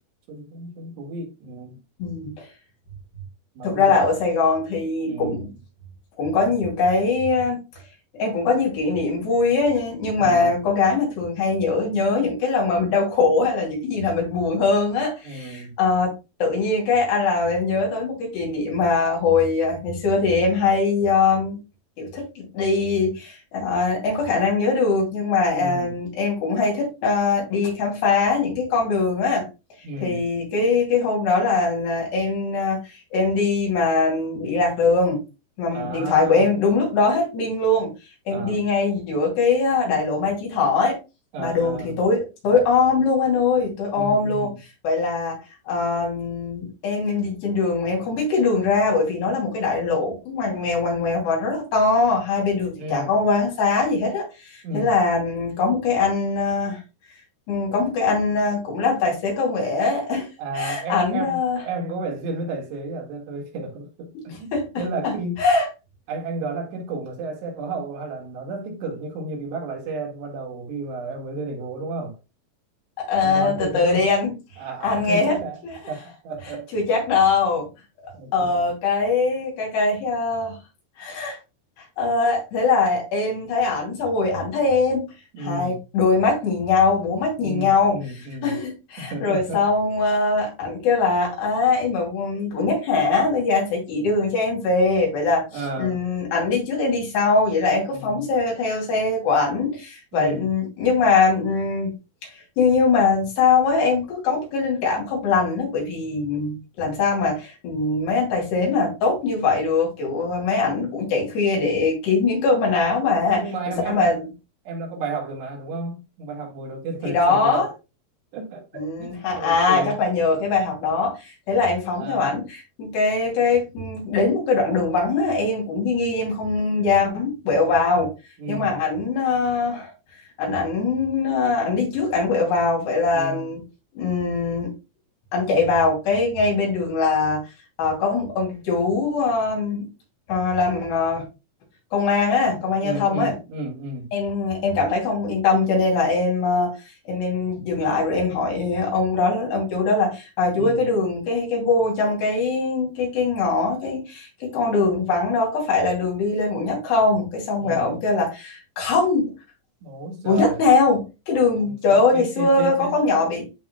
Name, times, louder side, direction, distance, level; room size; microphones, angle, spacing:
voice 1, 0.3-1.8 3.6-4.2 5.0-5.6 10.1-10.6 15.2-15.8 25.5-26.0 28.6-29.1 29.8-30.3 35.7-36.5 38.3-38.6 41.3-42.0 43.9-44.6 52.8-53.1 54.6-54.9 60.4-65.4 66.1-72.2 73.2-74.1 74.6-75.6 75.9-76.7 78.1-78.7 85.3-85.8 87.4-88.6 89.0-89.6 95.5-96.1 97.9-98.3 100.1-100.5 112.9-114.2 114.7-117.7 118.3-120.0 122.0-122.3 128.4-128.8 133.1-133.6 142.8-144.1 150.5-150.9 157.6-158.0 159.8-160.6 161.6-162.9, right 2 dB, 90° right, 4.1 m, -32 dB
voice 2, 2.0-2.5 3.6-5.4 6.2-7.6 8.2-16.1 16.4-21.6 22.0-29.4 30.0-35.2 35.6-37.9 38.3-41.0 41.4-44.5 44.8-45.4 45.7-56.8 57.5-60.3 60.5-61.6 64.5-65.1 65.4-65.6 73.0-74.3 74.8-75.4 76.7-77.7 78.3-80.6 81.0-81.4 82.0-85.1 85.4-88.0 88.4-101.9 102.3-113.4 113.9-114.2 117.0-117.7 118.7-128.1 128.5-129.9 130.4-133.6 133.9-134.7 135.3-137.4 137.8-139.8 140.3-141.2 141.9-143.3 144.1-146.7 147.1-159.3 160.2-163.5, left 4 dB, 80° left, 5.0 m, -22 dB
12.5 x 4.3 x 2.3 m
omnidirectional pair, 4.7 m